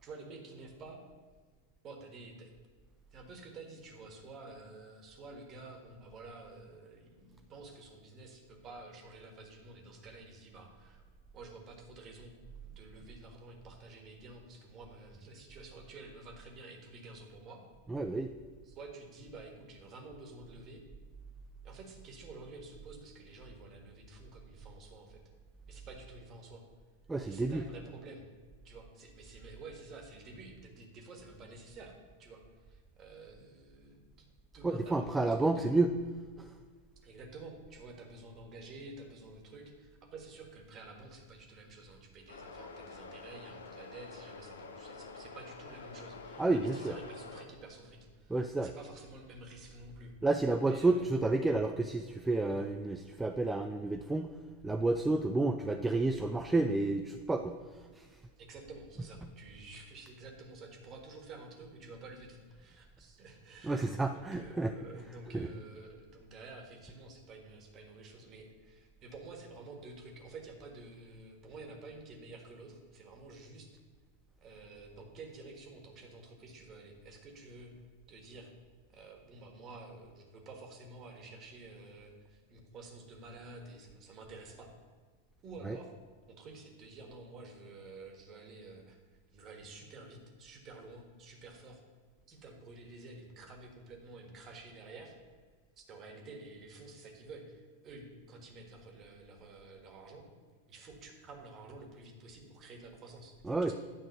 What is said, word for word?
tu vois, les mecs qui lèvent pas, bon, t'as des. t'as- C'est un peu ce que tu as dit, tu vois. Soit, euh, soit le gars, bon, bah voilà, euh, il pense que son business, il peut pas changer la face du monde, et dans ce cas-là, il se dit, bah, moi, je vois pas trop de raison de lever de l'argent et de partager mes gains, parce que moi, ma- la situation actuelle, elle me va très bien et tous les gains sont pour moi. Ouais, oui. Soit tu te dis, bah écoute, j'ai vraiment besoin de lever. Et en fait, cette question aujourd'hui, elle se pose parce que les gens, ils voient la levée de fonds comme une fin en soi, en fait. Mais c'est pas du tout une fin en soi. Ouais, c'est Et le c'est là le début. vrai problème, tu vois. C'est- mais c'est, mais ouais, c'est ça, c'est le début. Et peut-être des, des fois, c'est même pas nécessaire, tu vois. Euh, Ouais, Demain, des tu as fois, un prêt à la besoin banque, c'est de. mieux. Exactement, tu vois, tu as besoin d'engager, tu as besoin de trucs. Après, c'est sûr que le prêt à la banque, c'est pas du tout la même chose, hein. Tu payes des, enfin, t'as des intérêts, il y a un peu de la dette, si jamais ça peut- c'est c'est- c'est pas du tout la même chose. Ah oui, bien sûr. L'investisseur, il perd son fric, il perd son fric. Ouais, c'est ça. C'est pas forcément le même risque non plus. Là, si la boîte Mais saute, tu sautes avec elle. Alors que si tu fais, euh, une- si tu fais appel à une levée de fonds, la boîte saute, bon, tu vas te griller sur le marché, mais tu sautes pas, quoi. exactement, c'est ça. Tu, c'est exactement ça. Tu pourras toujours faire un truc où tu vas pas lever de fonds. Ouais, c'est ça. Donc, euh, donc, euh, donc derrière, effectivement, c'est pas une, c'est pas une mauvaise chose. Mais, mais pour moi, c'est vraiment deux trucs. En fait, il y a pas de. Pour moi, il n'y en a pas une qui est meilleure que l'autre. C'est vraiment juste euh, dans quelle direction, en tant que chef d'entreprise, tu veux aller. Est-ce que tu veux te dire, euh, bon, bah, moi, euh, je ne veux pas forcément aller chercher euh, une croissance de malade et ça ne m'intéresse pas. Ou Ouais. alors, mon truc, c'est de te dire, non, moi, je veux, euh, je veux aller, euh, je veux aller super vite, super loin, super fort, quitte à me brûler les ailes et me cramer complètement et me cracher derrière. Parce qu'en réalité, les, les fonds, c'est ça qu'ils veulent. Eux, quand ils mettent leur, leur, leur, euh, leur argent, il faut que tu crames leur argent le plus vite possible pour créer de la croissance. C'est Ouais, tout ouais. simple.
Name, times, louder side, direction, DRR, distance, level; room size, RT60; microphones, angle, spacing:
voice 1, 0.0-1.0 1.8-2.5 3.1-11.0 11.3-12.3 12.6-17.6 18.7-20.8 21.6-25.2 25.7-26.6 27.2-28.2 28.6-31.9 32.2-34.3 34.5-35.7 37.0-48.3 48.6-50.1 50.6-51.1 58.4-73.7 74.4-77.7 78.1-78.5 78.9-84.7 85.4-85.9 86.3-89.0 89.3-91.8 92.3-95.1 95.8-100.3 100.7-103.8, right 3 dB, 30° right, 2 dB, 1.6 m, -50 dB
voice 2, 17.9-18.3 27.1-27.6 34.6-36.0 36.4-36.5 46.4-47.0 48.3-48.7 50.2-54.3 54.6-57.6 57.9-58.2 63.6-64.7 65.3-65.5 85.6-85.8 103.4-103.8, right 2 dB, 10° right, 6 dB, 0.3 m, -30 dB
sound 1, 42.3-47.5, left 4 dB, 70° left, 0.7 m, -48 dB
9.8 x 3.6 x 6.5 m, 1.5 s
figure-of-eight pair, 90°, 0 cm